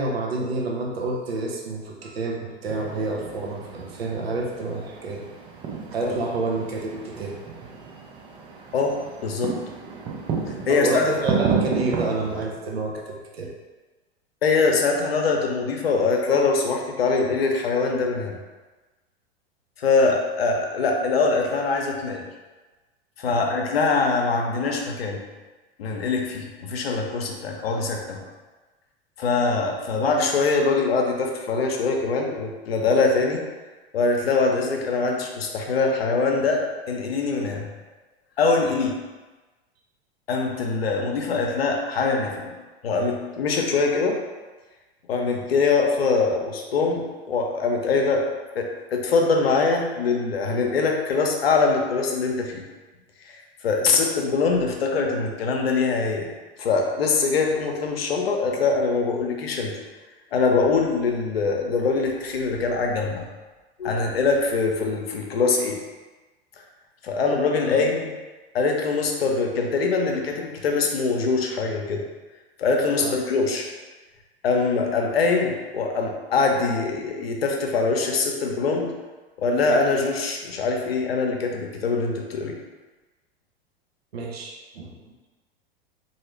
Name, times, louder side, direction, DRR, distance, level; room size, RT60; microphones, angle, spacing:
voice 1, 0.0-5.2 5.9-7.4 10.5-13.5 23.2-23.5 67.6-67.8 73.0-73.1 84.1-84.9, right 3 dB, 75° right, 0 dB, 0.7 m, -29 dB
sound 1, 2.7-12.5, right 6 dB, 15° right, 0.3 m, -32 dB
voice 2, 9.2-9.5 10.4-11.1 14.4-18.4 19.8-22.2 23.2-25.2 25.8-28.2 29.2-33.4 33.9-37.7 38.4-39.0 40.3-42.5 42.8-44.2 45.1-48.2 48.5-52.6 53.2-56.3 56.6-59.7 60.3-63.2 63.8-65.8 67.0-68.1 68.5-72.0 72.6-73.7 74.4-78.9 79.4-82.6, left 4 dB, 70° left, 1 dB, 0.7 m, -23 dB
3.9 x 2.8 x 3.1 m, 1.2 s
figure-of-eight pair, 95°, 31 cm